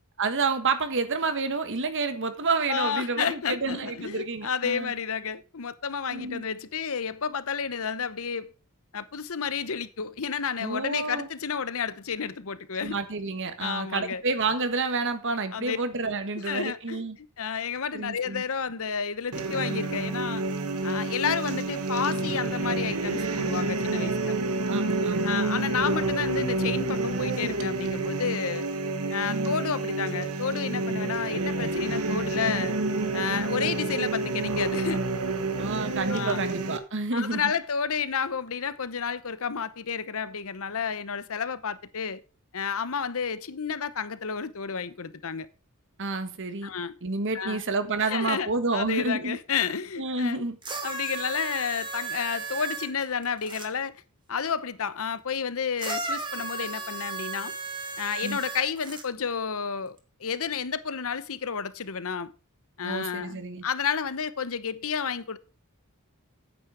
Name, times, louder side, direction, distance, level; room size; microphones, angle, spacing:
voice 1, 0.2-4.9 6.1-6.4 10.6-11.3 12.8-17.2 17.9-18.4 24.7-25.4 29.3-29.6 35.6-37.4 46.0-46.7 47.0-49.4 50.0-50.6 58.2-58.4 62.8-63.6, right 3 dB, 60° right, 1.5 m, -29 dB
voice 2, 2.7-8.5 8.9-13.0 13.6-14.2 15.5-15.8 16.4-20.4 20.8-24.3 25.2-28.7 29.1-32.7 33.1-35.0 36.1-36.4 37.1-42.2 42.5-45.5 46.6-46.9 47.3-47.6 48.0-50.4 50.8-54.0 54.3-57.5 58.0-62.3 62.8-65.4, left 6 dB, 70° left, 0.9 m, -31 dB
sound 1, 19.3-36.8, right 2 dB, 75° right, 1.4 m, -29 dB
sound 2, 50.6-53.7 55.8-59.1 60.0-60.1, right 3 dB, 20° right, 1.9 m, -35 dB
9.3 x 8.6 x 5.0 m
head